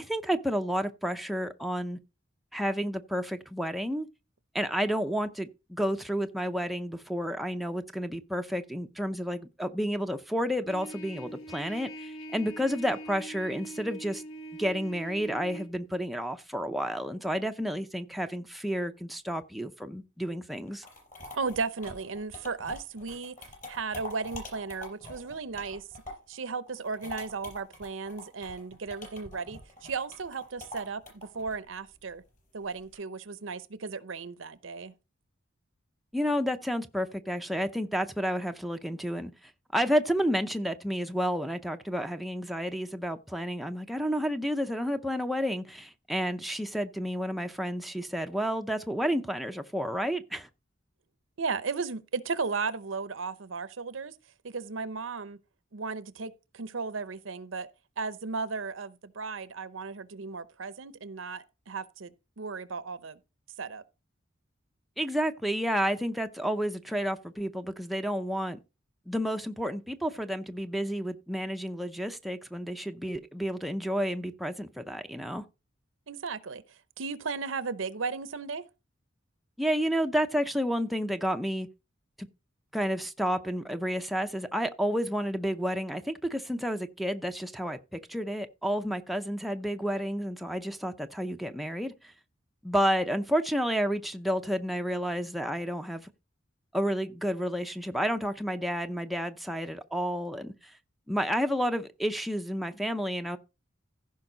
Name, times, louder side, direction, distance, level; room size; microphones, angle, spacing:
voice 1, 0.0-2.0 2.5-4.1 4.5-14.2 14.6-20.9 36.1-39.3 39.7-50.5 65.0-68.6 69.1-75.4 79.6-81.7 82.2-82.3 82.7-92.1 92.6-96.1 96.7-100.7 101.1-103.4, equal, ahead, 0.5 m, -30 dB
Trumpet, 10.7-15.7, right 2 dB, 80° left, 1.1 m, -43 dB
sound 1, 20.5-26.3 26.7-32.9, left 1 dB, 45° left, 5.4 m, -45 dB
voice 2, 21.4-23.4 23.7-25.8 26.3-32.2 32.5-34.9 51.4-54.1 54.4-55.4 55.7-57.7 58.0-63.2 63.6-63.8 76.1-76.6 77.0-78.6, right 4 dB, 80° right, 0.7 m, -35 dB
15.5 x 5.2 x 3.9 m
head